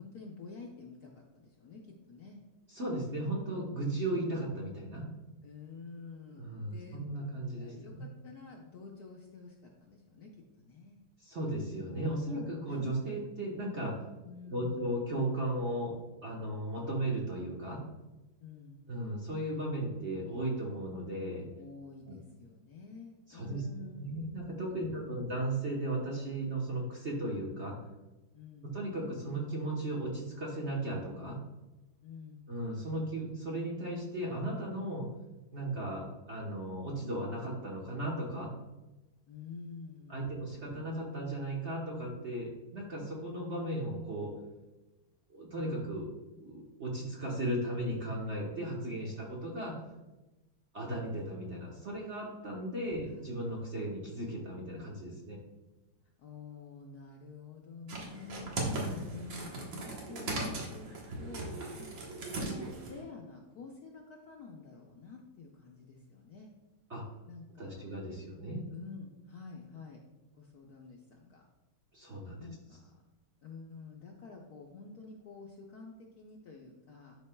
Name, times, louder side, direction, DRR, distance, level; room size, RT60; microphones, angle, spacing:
voice 1, 0.0-2.4 3.7-4.2 5.4-10.3 10.6-11.0 12.7-13.1 14.2-14.8 18.4-18.8 21.6-24.2 24.7-25.5 28.3-28.8 32.0-32.5 39.3-40.8 52.9-53.6 56.2-61.5 61.8-61.9 62.4-66.5 67.3-67.9 68.7-70.1 70.3-71.5 72.4-73.0 73.4-77.1, left 4 dB, 65° left, 0 dB, 1.0 m, -49 dB
voice 2, 2.7-5.1 6.4-8.0 11.2-14.0 14.5-16.0 16.2-17.8 18.9-21.5 22.1-22.2 23.3-23.6 24.0-27.7 28.7-31.4 32.5-35.1 35.5-38.5 40.1-44.3 45.3-46.1 46.4-49.8 50.7-55.4 58.6-59.0 66.9-67.0 67.6-68.6 71.9-72.4, right 1 dB, 45° right, -3 dB, 1.0 m, -36 dB
Scissor Cutting Paper, 57.9-63.0, right 2 dB, 65° right, 2.0 m, -38 dB
11.5 x 5.4 x 2.2 m, 1.0 s
omnidirectional pair, 2.3 m